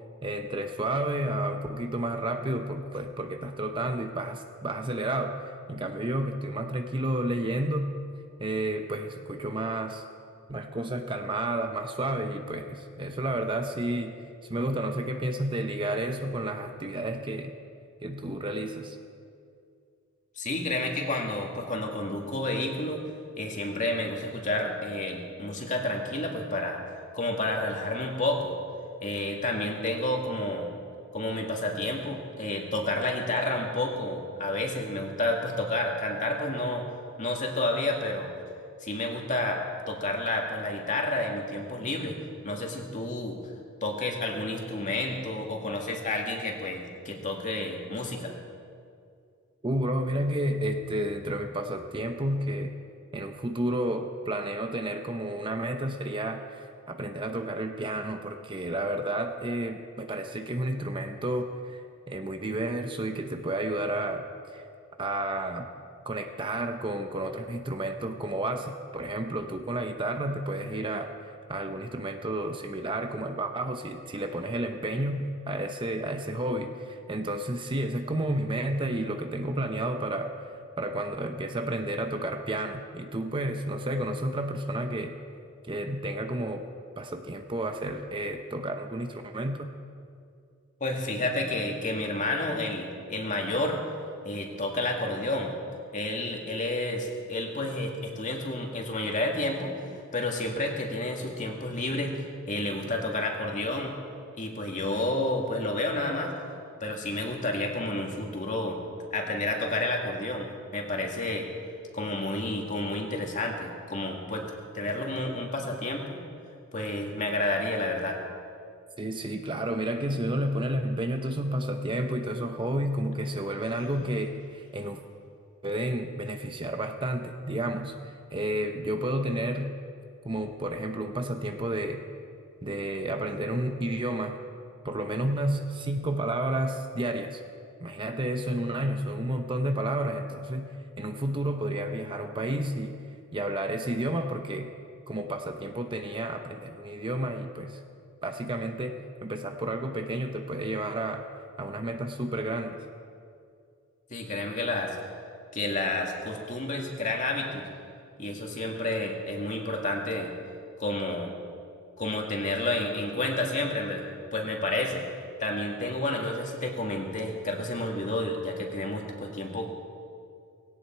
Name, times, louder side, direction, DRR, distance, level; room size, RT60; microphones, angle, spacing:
voice 1, 0.2-8.0 8.4-10.0 10.5-14.2 14.5-17.6 18.0-19.0 49.6-52.8 53.1-61.8 62.1-64.2 64.5-64.6 65.0-65.7 66.1-71.1 71.5-80.3 80.8-85.2 85.7-86.7 87.0-89.7 119.0-125.0 125.6-129.8 130.2-132.1 132.6-134.4 134.8-137.4 137.8-143.0 143.3-144.7 145.1-147.8 148.2-151.3 151.6-152.8, right 1 dB, 25° right, 6 dB, 0.8 m, -31 dB
voice 2, 20.4-23.0 23.4-26.8 27.1-28.6 29.0-30.7 31.1-36.9 37.2-38.3 38.8-42.2 42.4-43.4 43.8-48.3 90.8-93.8 94.3-95.6 95.9-99.8 100.1-103.9 104.3-106.3 106.8-108.8 109.1-111.5 111.9-114.4 114.7-116.2 116.7-118.2 154.1-155.0 155.5-157.7 158.2-160.3 160.8-161.3 162.0-165.0 165.4-169.7, left 2 dB, 40° left, 1 dB, 2.2 m, -30 dB
18.5 x 17.0 x 4.5 m, 2.3 s
head